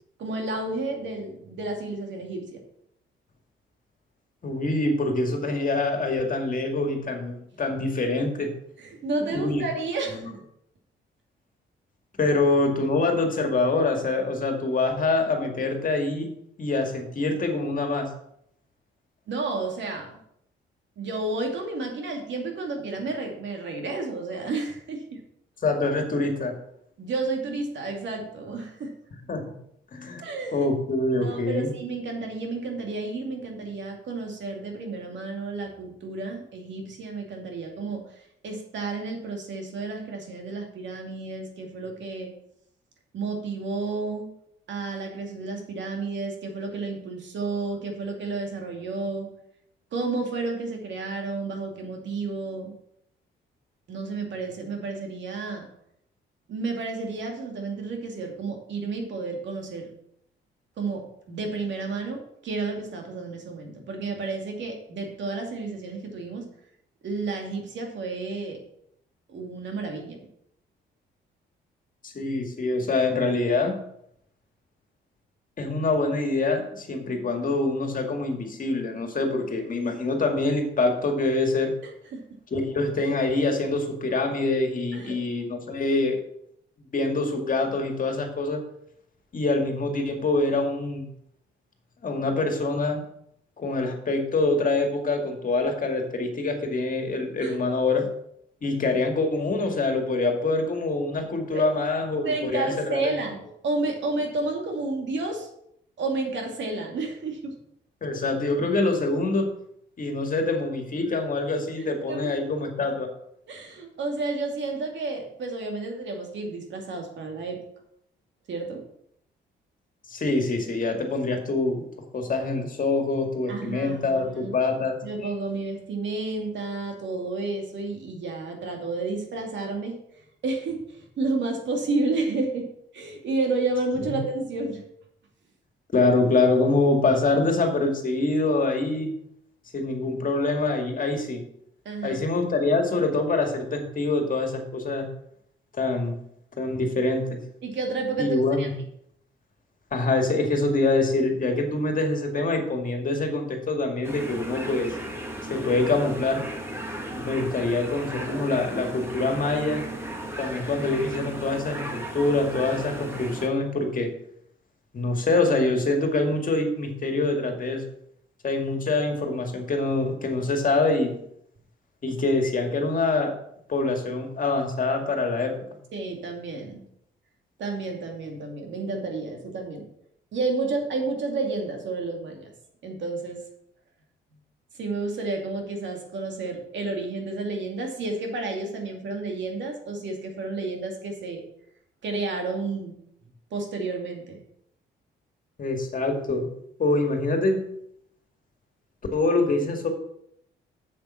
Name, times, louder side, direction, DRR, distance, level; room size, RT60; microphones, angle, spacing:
voice 1, 0.2-2.6 8.8-10.3 19.3-20.2 21.0-25.2 27.0-28.9 30.2-30.7 31.2-42.3 43.1-44.3 44.7-49.3 49.9-52.7 53.9-55.7 56.5-59.9 60.8-66.5 67.0-68.6 69.3-70.2 82.1-82.2 84.9-85.2 97.4-97.6 101.5-101.6 102.2-105.5 106.0-107.5 111.8-112.5 113.5-117.6 118.5-118.8 123.5-124.6 125.0-130.0 130.4-132.7 132.9-134.8 141.8-142.2 147.6-148.7 175.9-176.8 177.6-179.9 180.3-182.5 182.8-183.4 184.7-191.4 192.0-193.0 193.5-194.4, right 3 dB, 65° right, 2 dB, 2.4 m, -31 dB
voice 2, 4.4-8.5 9.2-9.6 10.1-10.3 12.2-16.3 16.6-18.1 25.6-26.5 29.3-29.5 29.9-30.2 30.5-31.7 72.0-73.8 75.6-81.7 82.5-86.2 86.9-88.6 89.3-91.1 92.0-93.0 93.6-98.1 98.6-103.2 108.0-109.5 110.0-113.1 120.1-121.8 122.1-125.0 134.0-134.2 135.9-139.1 139.7-141.4 142.0-145.1 145.7-146.2 146.6-147.4 148.2-148.7 149.9-154.9 155.5-156.5 157.1-159.8 160.4-164.1 164.9-167.8 168.4-171.2 172.0-173.3 173.7-175.5 195.6-196.5 196.8-197.6 199.1-199.9, left 3 dB, 45° left, 4 dB, 2.0 m, -25 dB
sound 1, 154.0-163.5, right 1 dB, 10° right, 2.0 m, -35 dB
7.5 x 7.0 x 5.7 m, 0.74 s
cardioid pair, 90°, 20 cm